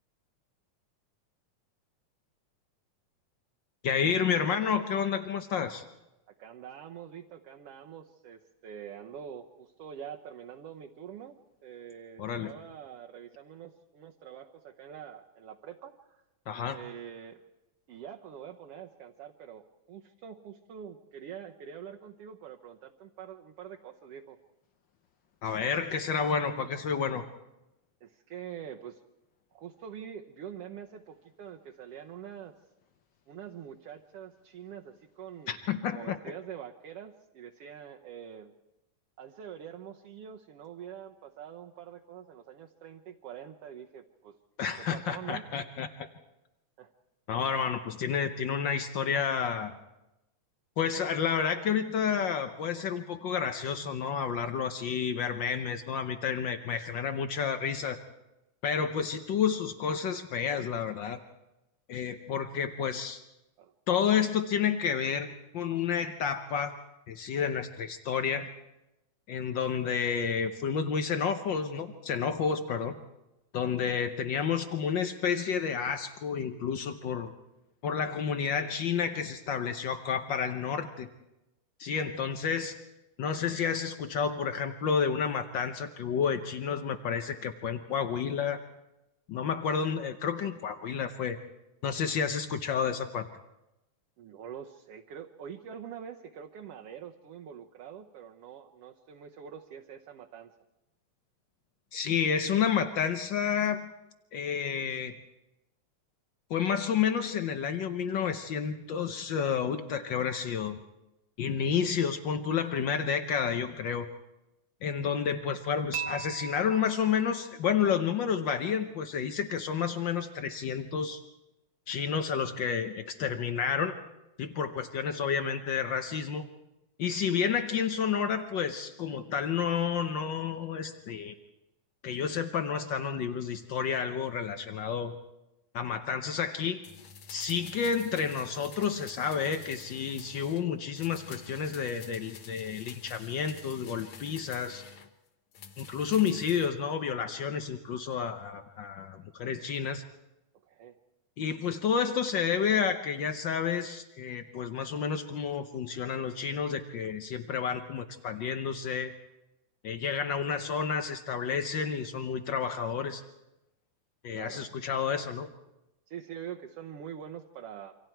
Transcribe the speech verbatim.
Yair, mi hermano, ¿qué onda? ¿Cómo estás? Acá andamos, Vito, acá andamos. Este, ando justo ya terminando mi turno. Eh, Órale. estaba revisando unos, unos trabajos acá en la, en la prepa. Ajá. eh, y ya, pues me voy a poner a descansar, pero justo, justo quería, quería hablar contigo para preguntarte un par, un par de cosas, viejo. A ver, ¿qué será bueno? ¿Para qué soy bueno? Es que, pues, justo vi, vi un meme hace poquito en el que salían unas, unas muchachas chinas así con, como vestidas de vaqueras y decía, eh, así se vería Hermosillo si no hubieran pasado un par de cosas en los años treinta y cuarenta y dije, pues, ¿qué pasó, no? No, hermano, pues tiene, tiene una historia. Pues la verdad que ahorita puede ser un poco gracioso, ¿no? Hablarlo así, ver memes, ¿no? A mí también me, me genera mucha risa. Pero pues sí tuvo sus cosas feas, la verdad. Eh, porque pues todo esto tiene que ver con una etapa, eh, sí, de nuestra historia, en donde fuimos muy xenófobos, ¿no? Xenófobos, perdón, donde teníamos como una especie de asco incluso por, por la comunidad china que se estableció acá para el norte. Sí, entonces, no sé si has escuchado, por ejemplo, de una matanza que hubo de chinos, me parece que fue en Coahuila, no me acuerdo, eh, creo que en Coahuila fue, no sé si has escuchado de esa parte. No lo sé, creo, oí que alguna vez que creo que Madero estuvo involucrado, pero no, no estoy muy seguro si es esa matanza. Sí, es una matanza, eh, fue más o menos en el año mil novecientos, eh, uta, ¿qué habrá sido? Inicios, pon tú la primera década, yo creo, en donde pues fueron, pues, asesinaron más o menos, bueno, los números varían, pues se dice que son más o menos trescientos chinos a los que exterminaron, sí, por cuestiones obviamente de racismo. Y si bien aquí en Sonora, pues como tal no, no, este, que yo sepa, no están los libros de historia algo relacionado a matanzas aquí. Sí que entre nosotros se sabe, eh, que sí, sí hubo muchísimas cuestiones de, de, de linchamientos, golpizas, incluso homicidios, ¿no? Violaciones incluso a, a- a mujeres chinas. Ok. Y pues todo esto se debe a que ya sabes, eh, pues más o menos cómo funcionan los chinos, de que siempre van como expandiéndose, eh, llegan a una zona, se establecen y son muy trabajadores. Eh, has Claro. escuchado eso, ¿no? Sí, sí, he oído que son muy buenos para,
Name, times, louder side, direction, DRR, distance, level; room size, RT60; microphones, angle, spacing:
voice 1, 3.8-5.8 12.2-12.5 16.5-16.8 25.4-27.2 35.5-36.2 44.6-45.9 47.3-49.7 50.8-58.0 58.6-61.2 61.9-63.2 63.9-66.8 67.1-68.5 69.3-72.9 73.5-77.3 77.8-81.1 81.8-82.8 83.2-88.6 89.3-91.4 91.8-93.3 101.9-103.9 104.3-105.1 106.5-110.8 111.4-114.1 114.8-121.2 121.9-124.0 124.4-126.5 127.0-131.3 132.0-135.1 135.7-136.8 137.3-144.8 145.8-150.0 151.4-159.1 159.8-163.2 164.2-165.5, left 7 dB, 85° left, 8 dB, 1.0 m, -30 dB
voice 2, 6.4-11.3 11.6-16.2 16.7-17.4 17.9-24.4 28.0-29.0 29.5-32.5 33.3-35.6 35.9-38.5 39.2-44.4 44.8-45.4 46.8-46.9 63.6-63.7 73.6-73.8 94.2-100.5 123.5-123.8 137.6-137.8 150.6-151.0 164.3-164.6 166.1-168.0, right 8 dB, 65° right, 2 dB, 1.7 m, -45 dB
Dishes pots and pans / Chink clink, 115.9-118.1, right 8 dB, 90° right, 2.6 m, -40 dB
sound 1, 136.8-140.7 141.0-145.1 145.5-146.8 147.1-147.2, left 6 dB, 55° left, 1.5 m, -49 dB
27.5 x 25.5 x 4.6 m, 0.94 s
omnidirectional pair, 3.3 m